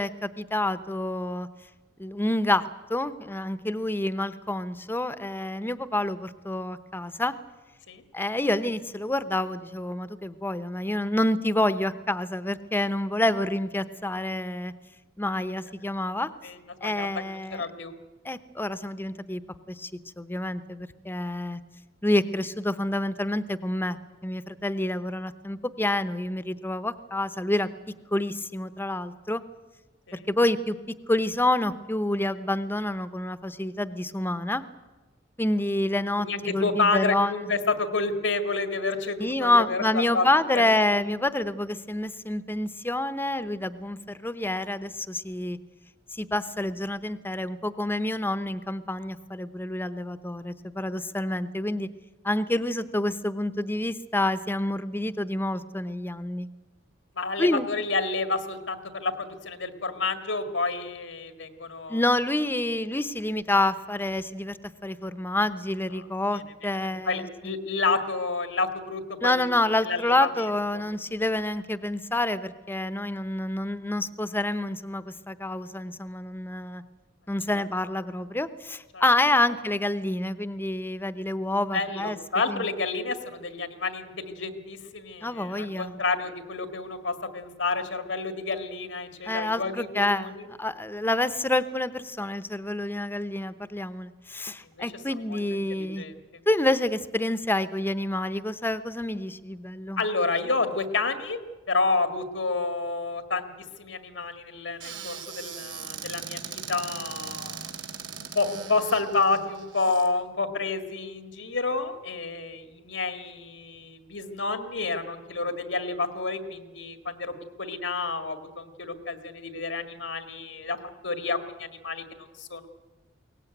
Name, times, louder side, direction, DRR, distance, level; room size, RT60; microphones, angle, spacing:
voice 1, 0.0-1.5 2.0-7.3 8.1-14.7 15.2-16.3 16.8-17.7 18.2-19.4 19.7-19.9 20.2-21.6 22.0-24.0 24.2-27.7 28.1-29.4 30.1-30.8 31.1-34.6 35.4-37.5 39.2-45.6 46.1-51.9 52.2-56.5 57.4-57.7 61.9-64.6 64.8-67.5 69.2-76.8 77.3-82.2 82.5-82.6 85.2-86.0 89.2-96.0 96.5-100.0, left 1 dB, 10° left, 13 dB, 0.8 m, -28 dB
voice 2, 16.4-18.0 30.1-30.3 36.2-40.3 40.5-40.6 57.2-62.0 65.9-66.0 66.3-66.4 67.1-69.5 69.8-70.8 78.9-79.0 81.7-90.5 95.3-95.4 95.7-96.1 100.0-101.4 101.7-103.5 103.8-107.7 108.0-120.8 121.0-122.7, left 3 dB, 90° left, 8 dB, 1.9 m, -29 dB
Squeak / Cupboard open or close, 104.8-110.1, right 7 dB, 85° right, 2.9 m, -39 dB
22.5 x 18.0 x 9.2 m, 1.2 s
head